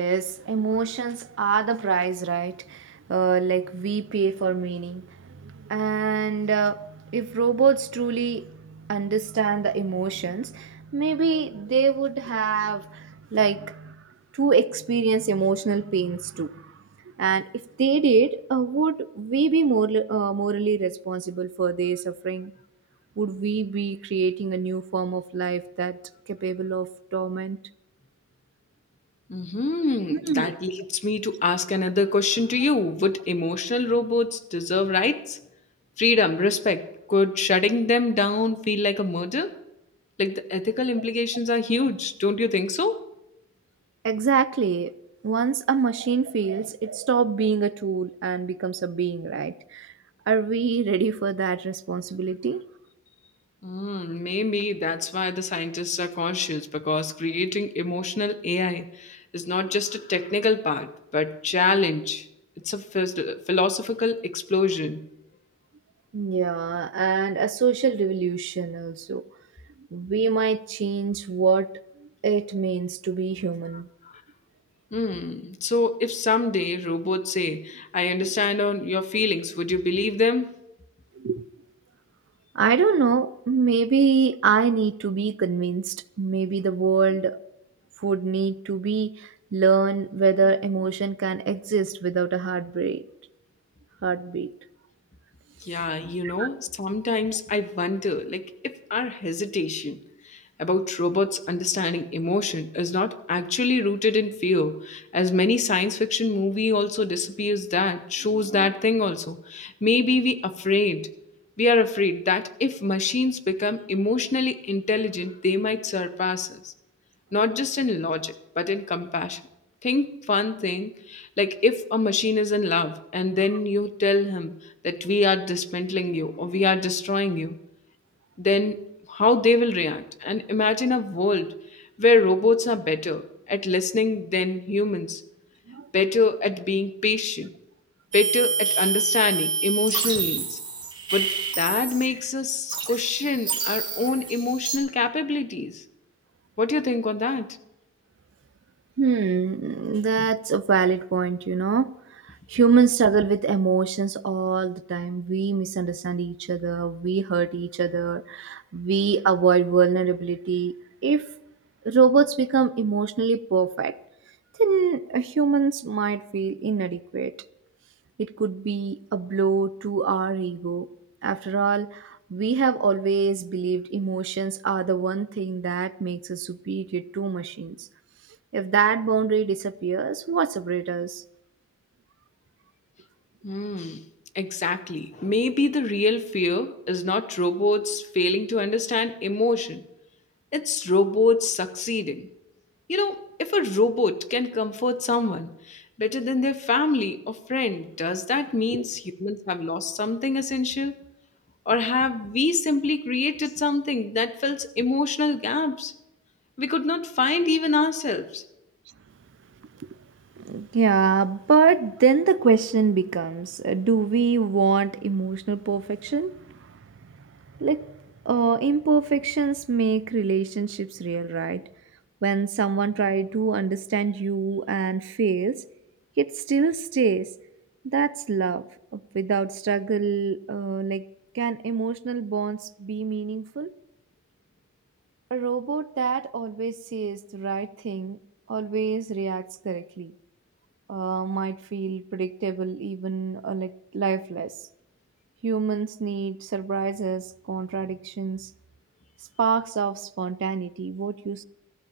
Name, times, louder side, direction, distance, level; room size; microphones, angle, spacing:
voice 1, 0.0-14.0 14.3-16.6 17.2-22.5 23.2-26.0 26.3-27.6 30.1-30.6 44.0-44.9 45.2-49.9 50.3-52.6 66.1-69.2 69.9-71.7 72.0-73.9 81.2-81.4 82.5-87.4 88.0-93.0 94.0-94.5 96.1-96.5 135.7-135.9 149.0-151.9 152.5-160.7 161.0-161.2 161.8-163.9 164.6-167.3 168.2-170.9 171.2-177.9 178.5-181.2 198.7-198.8 210.4-216.3 217.6-217.8 218.3-221.6 222.2-225.6 226.2-227.3 227.8-228.7 228.9-231.0 231.3-233.7 235.3-238.2 238.5-240.1 240.9-244.5 245.4-248.5 249.4-251.4, right 6 dB, 55° right, 0.4 m, -24 dB
voice 2, 29.3-35.4 36.0-39.5 40.2-43.0 53.6-62.2 62.7-65.0 74.9-80.5 95.6-100.0 100.3-111.1 111.6-116.7 117.3-119.4 119.8-124.5 124.8-127.5 128.4-128.8 129.1-135.2 135.9-137.5 138.1-140.6 141.1-141.3 141.6-145.8 146.6-147.5 183.4-184.0 184.3-189.8 190.5-192.3 192.9-201.0 201.7-205.9 206.6-208.4, left 3 dB, 35° left, 0.7 m, -24 dB
sound 1, 138.1-142.3 142.7-144.8, right 5 dB, 20° right, 1.4 m, -27 dB
14.5 x 7.4 x 7.2 m
head